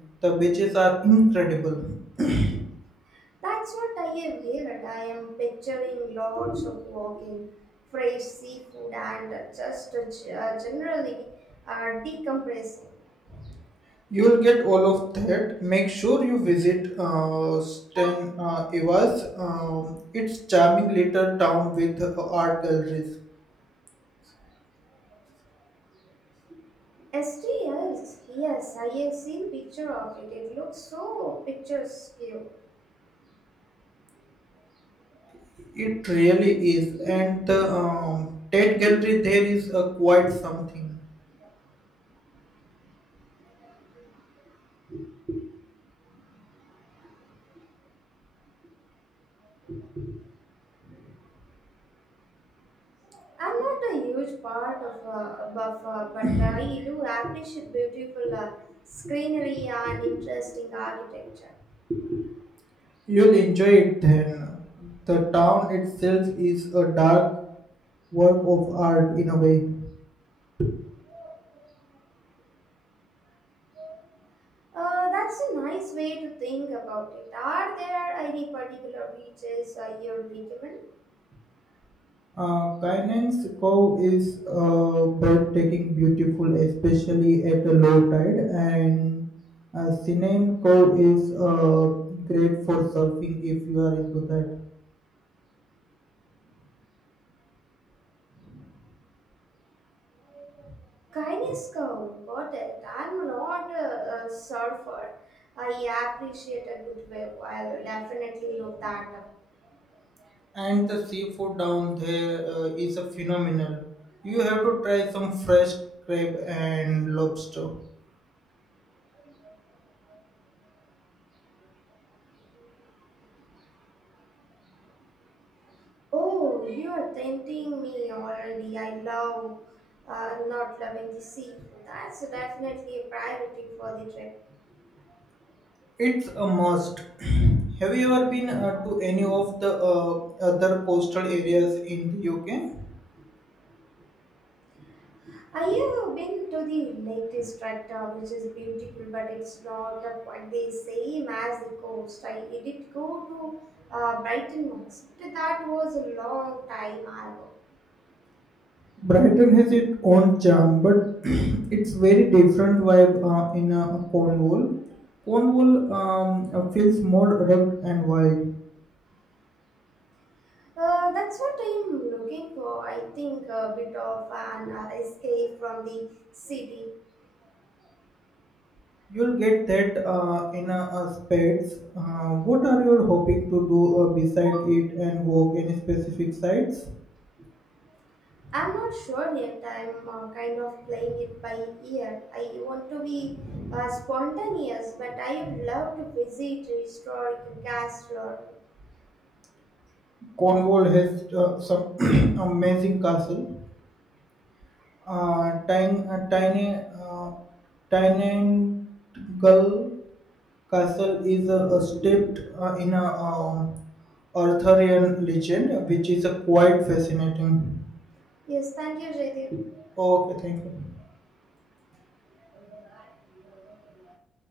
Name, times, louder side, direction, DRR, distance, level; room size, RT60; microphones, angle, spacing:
voice 1, 0.2-1.9 2.2-2.7 6.4-6.6 14.1-23.0 35.7-38.3 38.5-41.0 44.9-45.0 56.2-56.6 59.4-59.5 60.1-60.2 61.9-62.2 63.1-67.3 68.1-69.6 70.6-70.7 82.4-89.2 89.7-94.4 110.5-113.8 114.2-115.7 116.1-117.7 136.0-136.9 137.2-142.7 159.0-164.7 165.3-168.4 179.1-181.6 181.9-186.6 193.5-193.8 200.4-203.4 205.1-207.3 207.9-208.7 209.1-209.9 210.7-213.7 214.3-217.7 220.0-220.9, right 1 dB, 35° right, -1 dB, 0.8 m, -22 dB
voice 2, 3.4-7.4 7.9-11.3 11.7-12.9 18.0-18.2 27.1-28.0 28.3-32.5 41.4-41.5 53.1-58.5 59.1-61.5 71.1-71.7 73.8-74.0 74.7-80.8 94.3-94.4 100.3-100.5 101.1-105.1 105.6-109.2 114.2-114.4 126.1-129.5 130.1-134.3 138.7-138.8 145.3-152.6 152.9-153.5 153.9-154.8 155.2-157.5 164.4-164.5 170.8-176.0 176.5-176.9 184.4-184.7 188.5-193.3 193.7-197.4 197.6-198.3 218.5-219.5 219.8-219.9 222.5-223.1 223.5-223.7, right 3 dB, 70° right, -1 dB, 0.5 m, -31 dB
3.3 x 2.4 x 2.3 m, 0.72 s
cardioid pair, 90°, 0 cm